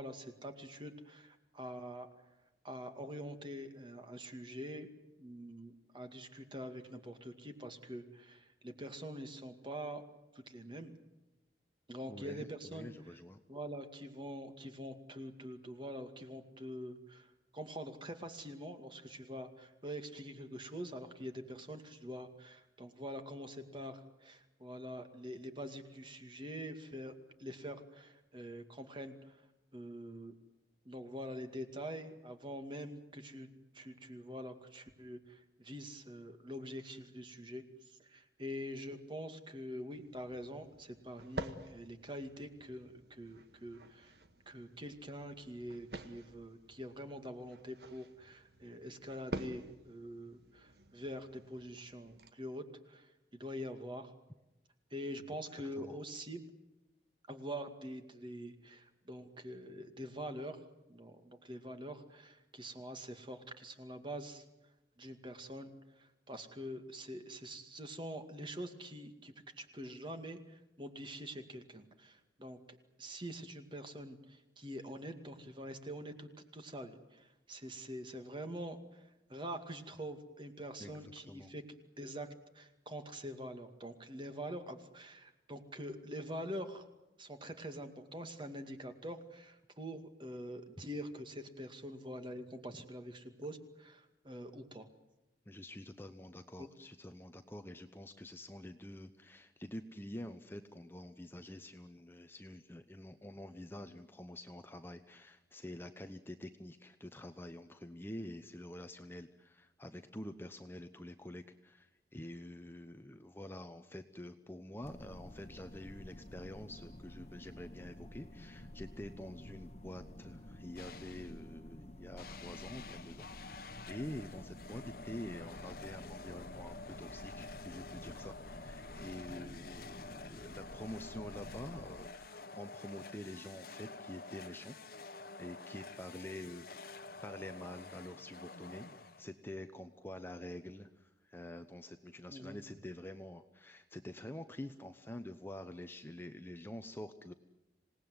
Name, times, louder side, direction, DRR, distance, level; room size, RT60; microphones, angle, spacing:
voice 1, 0.0-2.1 2.6-4.9 5.2-10.0 10.3-10.9 11.9-12.9 13.5-29.5 29.7-30.3 30.9-44.2 44.5-54.1 54.9-56.4 57.3-60.6 60.9-64.5 65.0-81.6 82.0-82.3 82.5-86.9 87.2-94.9 96.6-96.7 129.3-129.5 142.3-142.6, equal, 30° right, 7 dB, 2.2 m, -45 dB
voice 2, 12.1-13.4 55.8-56.0 80.8-81.5 95.5-134.8 135.3-147.3, left 1 dB, 15° left, 8 dB, 0.9 m, -48 dB
sound 1, 39.9-52.3, right 1 dB, 65° right, 1.7 m, -49 dB
sound 2, 114.8-132.1, left 1 dB, 40° left, 1.3 m, -51 dB
sound 3, 120.8-121.4 122.2-139.5, left 3 dB, 55° left, 1.0 m, -49 dB
27.0 x 18.5 x 9.6 m, 0.95 s
head